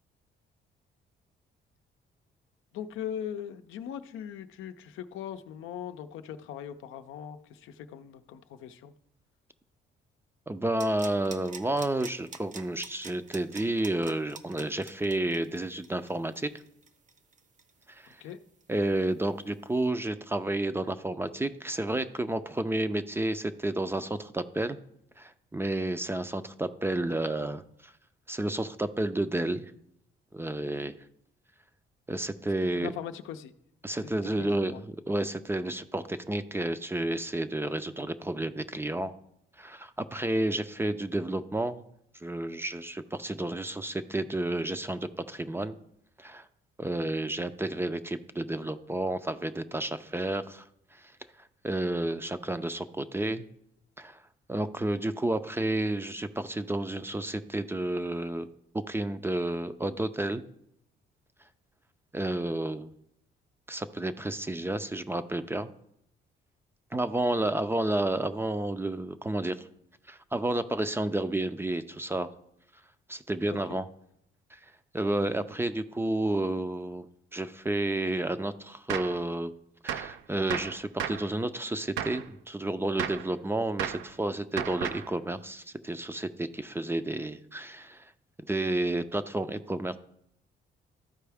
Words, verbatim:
Donc, euh, dis-moi, tu, tu, tu fais quoi en ce moment? Dans quoi tu as travaillé auparavant? Qu'est-ce que tu fais comme, comme profession? Ben, moi, je- comme je t'ai dit, euh, on a- j'ai fait des études d'informatique. Ok. Et donc, du coup, j'ai travaillé dans l'informatique. C'est vrai que mon premier métier, c'était dans un centre d'appel, mais c'est un centre d'appel, euh, c'est le centre d'appel de Dell. Euh, et C'était de c'était, l'informatique aussi. c'était, C'était technique comme le- moi. ouais, c'était le support technique. euh, Tu essaies de résoudre les problèmes des clients. Après, j'ai fait du développement. Je, je suis parti dans une société de gestion de patrimoine. Euh, j'ai intégré l'équipe de développement. On avait des tâches à faire, euh, chacun de son côté. Donc, euh, du coup, après, je suis parti dans une société de booking de d'hôtel, euh, qui s'appelait Prestigia, si je me rappelle bien. Avant la, avant la, avant le, comment dire, avant l'apparition d'Airbnb et tout ça. C'était bien avant. Et ben, après, du coup, euh, je fais un autre. Euh, euh, je suis parti dans une autre société, toujours dans le développement, mais cette fois, c'était dans le e-commerce. C'était une société qui faisait des, des plateformes e-commerce.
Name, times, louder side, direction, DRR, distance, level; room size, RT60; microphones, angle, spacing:
voice 1, 2.7-8.9 18.2-18.4 32.7-33.5 34.0-34.8 47.3-47.4 73.5-73.8, left 9 dB, 85° left, 9 dB, 0.5 m, -40 dB
voice 2, 10.5-16.5 17.9-18.2 18.7-24.8 25.2-27.9 28.3-29.7 30.3-31.0 32.1-32.9 33.8-39.1 39.6-41.8 42.2-45.7 46.2-46.4 46.8-50.6 51.0-51.1 51.6-53.5 54.0-54.2 54.5-58.5 58.9-60.4 62.1-62.9 63.7-65.7 66.9-69.7 70.1-72.3 73.1-73.9 74.9-77.1 77.3-79.5 79.8-88.1 88.4-90.0, right 1 dB, 10° right, 12 dB, 0.4 m, -31 dB
sound 1, 10.8-18.3 18.6-18.7, right 5 dB, 40° right, 0.7 m, -46 dB
Gunshot gunfire, 78.9-79.2 79.9-80.2 80.5-81.3 82.0-82.3 83.0-83.3 83.8-84.1 84.6-85.1, right 9 dB, 80° right, 0.5 m, -34 dB
13.0 x 4.6 x 3.4 m, 0.73 s
cardioid pair, 90°, 20 cm